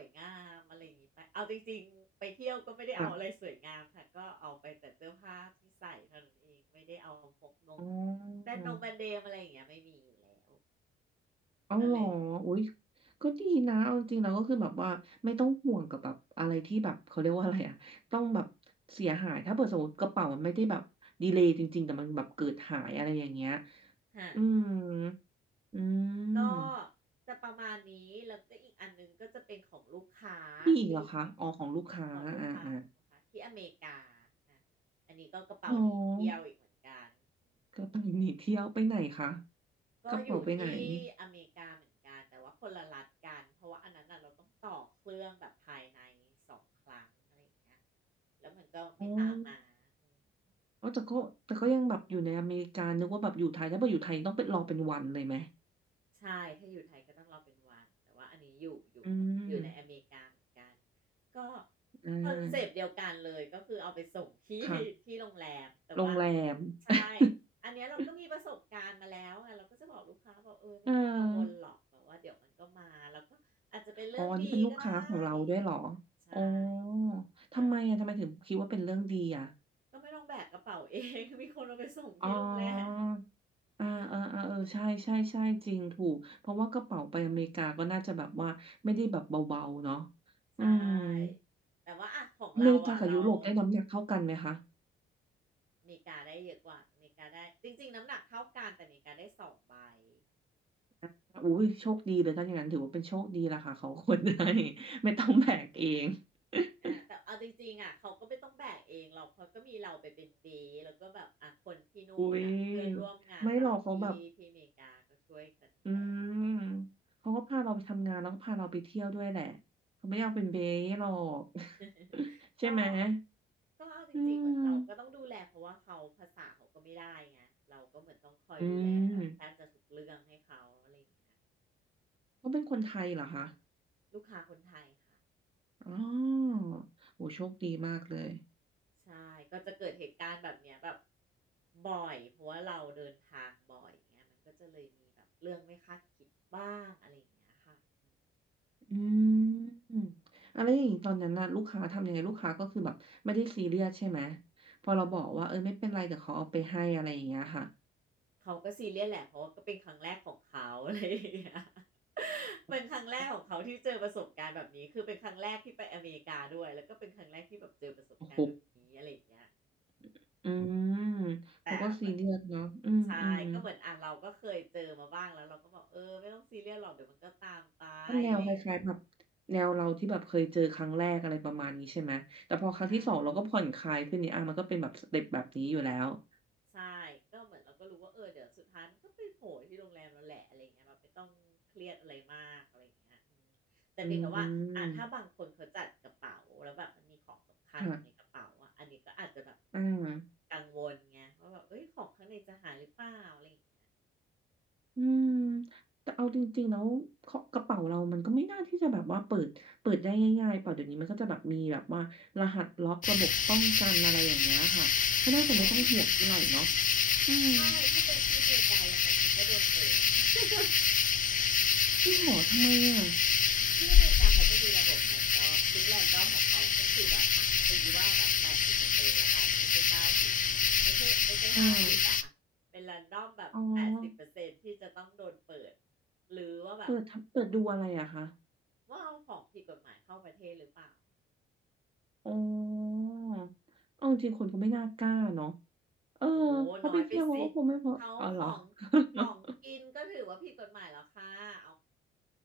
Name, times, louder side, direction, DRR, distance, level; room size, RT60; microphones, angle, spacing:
voice 1, 0.0-5.5 5.8-7.8 8.5-10.6 11.8-12.1 24.1-24.4 26.3-26.9 27.3-31.0 32.1-32.7 33.1-34.6 35.1-35.8 36.2-36.5 36.8-37.1 40.0-44.3 44.6-46.6 46.9-47.1 47.4-47.8 48.4-49.6 56.2-57.4 57.6-57.8 58.1-59.1 59.5-60.3 60.6-60.7 61.3-61.6 62.2-66.2 66.9-67.3 67.6-70.9 71.1-73.2 73.7-75.4 76.3-76.7 77.5-77.7 79.9-83.0 83.8-84.1 84.6-84.8 90.6-91.3 91.9-93.5 95.8-100.2 106.8-115.0 115.3-115.5 115.9-116.0 121.7-122.4 122.6-123.0 123.8-129.5 129.9-131.0 134.1-134.9 139.1-141.0 141.7-144.2 144.6-144.9 145.4-146.0 146.5-147.2 147.7-147.8 158.4-161.7 162.2-167.9 168.3-168.4 168.9-169.5 171.7-172.1 173.1-178.5 182.9-183.1 186.7-191.4 191.7-192.9 194.0-194.5 194.7-195.9 196.2-197.4 197.7-197.9 198.3-199.5 200.5-203.5 215.4-216.0 217.6-220.7 222.1-222.5 223.8-228.6 229.0-230.3 230.8-232.3 232.7-233.9 234.4-235.7 236.3-236.9 238.9-239.4 239.7-240.9 246.3-247.5 248.0-248.7 249.2-249.3 249.6-251.7, right 5 dB, 45° right, 2 dB, 1.1 m, -45 dB
voice 2, 7.8-8.8 11.7-12.7 13.2-18.5 18.9-20.8 21.2-23.8 24.3-25.2 25.7-26.7 30.7-32.8 35.7-36.3 37.7-39.4 40.1-41.0 49.0-49.5 50.8-55.5 59.0-59.7 62.0-62.6 64.6-64.8 66.0-67.3 68.0-68.1 70.9-71.5 74.2-76.0 76.3-77.3 77.5-79.5 82.2-83.2 83.8-90.1 90.6-91.3 92.6-94.6 101.3-106.2 106.5-107.0 112.2-113.0 113.4-114.2 115.9-116.9 117.2-119.6 120.0-121.8 122.1-122.3 122.6-123.2 124.1-124.9 128.6-129.4 132.4-133.5 135.9-138.4 148.9-150.1 150.4-157.7 168.4-168.5 170.4-171.4 171.7-173.6 178.1-179.0 179.5-186.2 194.0-195.0 197.8-198.0 199.7-200.2 205.0-205.8 206.2-216.7 217.3-217.7 222.1-223.2 231.5-232.0 233.5-234.1 236.9-238.3 242.3-243.5 244.0-245.6 246.2-246.7 246.9-248.5 248.9-249.3, right 3 dB, 25° right, 4 dB, 1.7 m, -32 dB
sound 1, 213.0-232.2, left 7 dB, 40° left, 0.7 m, -27 dB
5.0 x 4.5 x 5.8 m, 0.24 s
cardioid pair, 90°, 20 cm